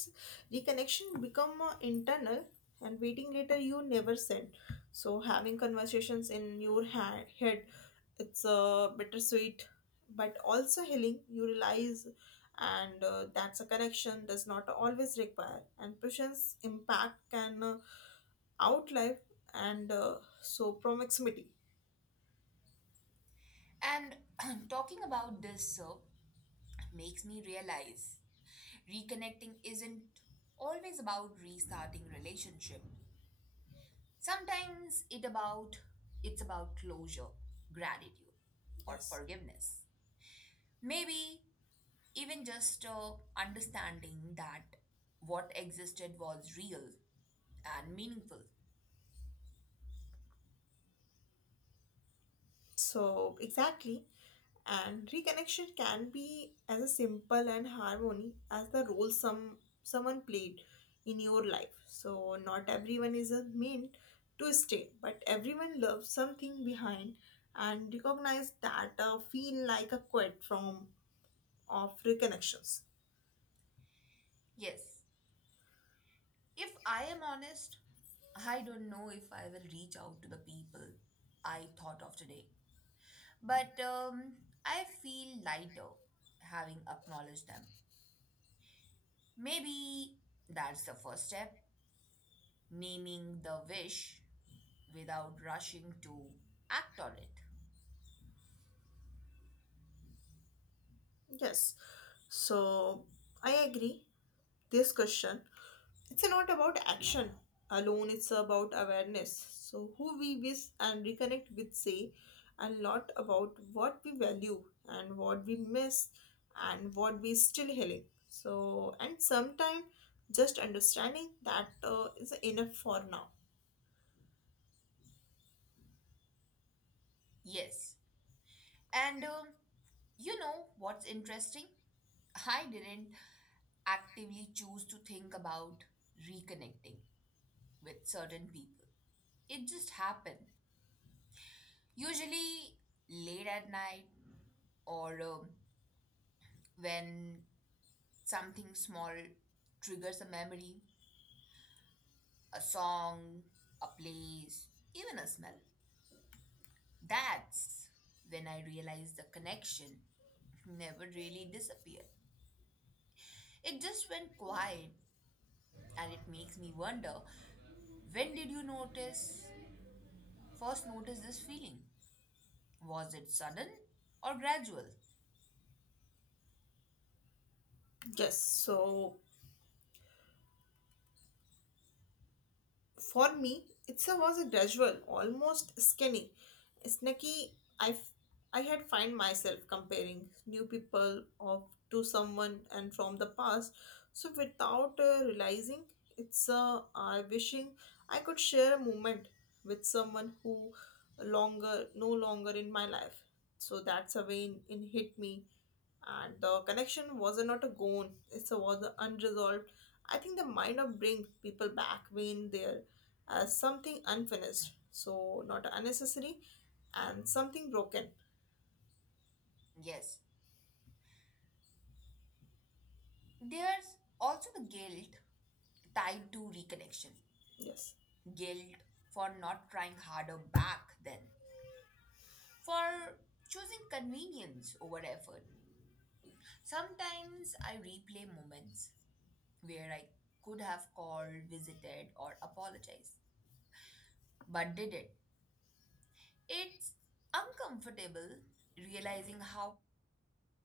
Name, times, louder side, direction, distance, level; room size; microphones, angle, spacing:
voice 1, 0.0-2.5 2.8-7.9 8.2-9.7 10.1-18.2 18.6-19.2 19.5-21.4 33.7-33.8 38.9-39.2 52.8-54.0 54.7-59.6 59.9-60.6 61.1-63.9 64.4-67.1 67.5-70.9 71.7-72.8 78.2-78.5 83.5-83.6 87.0-87.1 101.3-103.1 103.4-104.0 104.7-105.8 106.2-107.4 107.7-116.0 116.5-118.0 118.3-119.9 120.3-123.3 160.2-160.3 161.2-161.5 178.0-179.2 183.0-186.5 186.8-187.5 187.8-188.0 188.5-195.8 196.2-199.3 199.6-200.9 201.2-203.1 203.6-205.4 206.1-209.6 210.1-212.8 213.3-216.5 216.9-218.1 227.6-227.9 230.5-230.6 231.1-231.8 241.2-241.3, left 6 dB, 65° left, 0.4 m, -36 dB
voice 2, 23.4-26.4 26.8-28.2 28.5-30.1 30.6-33.0 33.8-33.9 34.2-35.9 36.2-37.4 37.7-38.3 38.9-39.7 40.2-40.5 40.8-41.4 42.1-44.7 45.2-47.0 47.6-48.5 50.0-50.1 74.6-74.9 76.6-77.7 78.3-81.0 81.4-82.5 83.0-84.4 84.6-86.0 86.4-87.7 88.6-88.8 89.4-90.2 90.5-91.6 92.7-94.2 94.9-96.4 96.7-97.8 99.8-100.4 107.0-107.3 127.4-127.9 128.5-129.6 130.2-131.7 132.3-133.5 133.9-135.9 136.2-137.0 137.8-138.7 139.5-140.5 141.3-142.7 143.1-144.4 144.9-145.6 146.8-147.4 148.3-149.3 149.8-150.9 151.5-151.7 152.5-153.5 153.8-154.7 154.9-155.6 156.1-156.2 157.0-157.9 158.2-160.0 160.7-162.1 163.2-165.0 166.0-167.6 168.1-169.5 170.6-171.9 172.8-173.9 174.2-175.0 214.6-214.7 219.8-220.2 221.1-221.2 223.4-225.2 225.9-227.2 228.3-228.8 229.1-230.8 231.1-231.3 232.3-233.2 233.5-235.8 236.2-238.9 239.6-240.1 240.4-243.0 243.7-244.1 244.5-245.1 246.2-246.9 247.3-248.5 248.8-249.7, equal, 5° right, 0.4 m, -44 dB
Male speech man speaking / Child speech kid speaking / Chatter, 165.7-171.7, right 2 dB, 55° right, 0.7 m, -57 dB
5.0 x 2.3 x 3.1 m
head